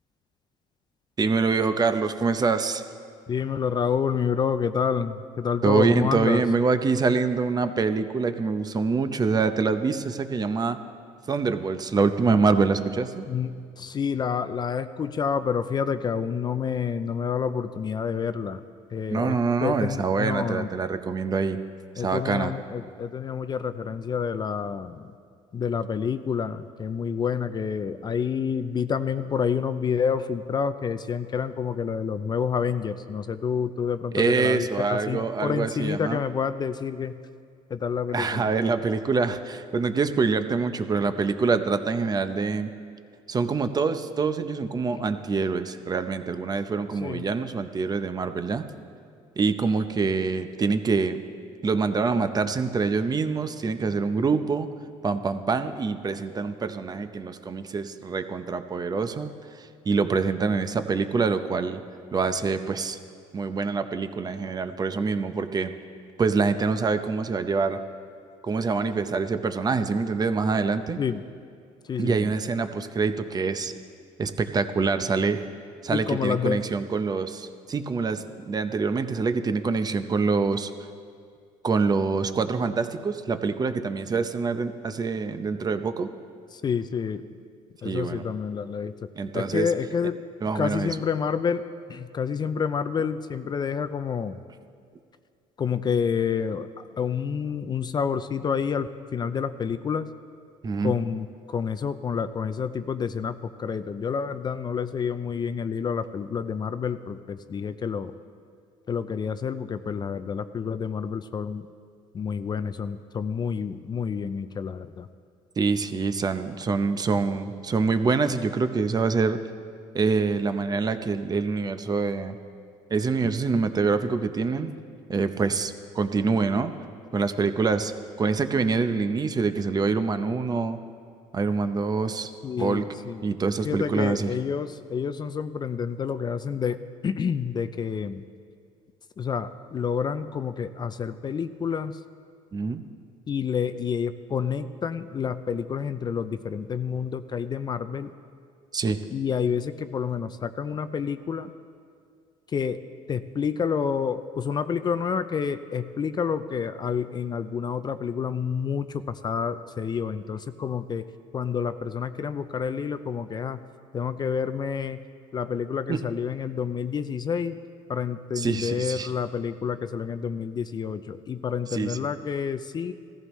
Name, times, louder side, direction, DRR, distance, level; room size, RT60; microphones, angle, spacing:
voice 1, 1.2-2.8 5.6-10.8 11.3-13.2 19.1-21.6 22.0-22.5 34.1-36.2 38.1-42.7 43.3-48.7 49.4-51.2 51.6-54.7 55.0-61.8 62.1-63.0 63.3-65.7 66.2-67.8 68.4-71.0 72.0-73.7 74.2-75.4 75.8-80.7 81.6-86.1 87.8-88.2 89.2-89.7 90.4-90.9 100.6-100.9 115.6-119.4 119.9-122.4 122.9-124.7 125.1-126.7 127.1-127.9 128.2-130.8 131.3-132.3 132.6-132.8 133.2-134.3 142.5-142.8 148.7-149.0 165.9-166.0 168.4-169.1 171.7-172.1, right 4 dB, 30° right, 10 dB, 0.7 m, -25 dB
voice 2, 3.3-6.4 13.3-18.6 18.9-19.4 19.6-20.7 22.0-25.1 25.5-37.2 37.7-38.4 47.0-47.3 71.0-71.2 71.9-72.3 75.9-76.6 86.5-87.3 87.8-89.1 89.3-90.2 90.5-94.4 95.6-100.1 100.8-108.1 108.9-111.7 112.1-115.1 132.4-133.3 133.6-136.8 137.0-138.2 139.2-142.0 143.3-148.1 149.1-151.5 152.5-152.8 153.1-161.1 161.3-163.6 163.9-165.0 165.3-167.6 167.9-172.9, left 6 dB, 30° left, 11 dB, 0.4 m, -28 dB
16.0 x 14.5 x 3.1 m, 2.2 s
cardioid pair, 105°, 14 cm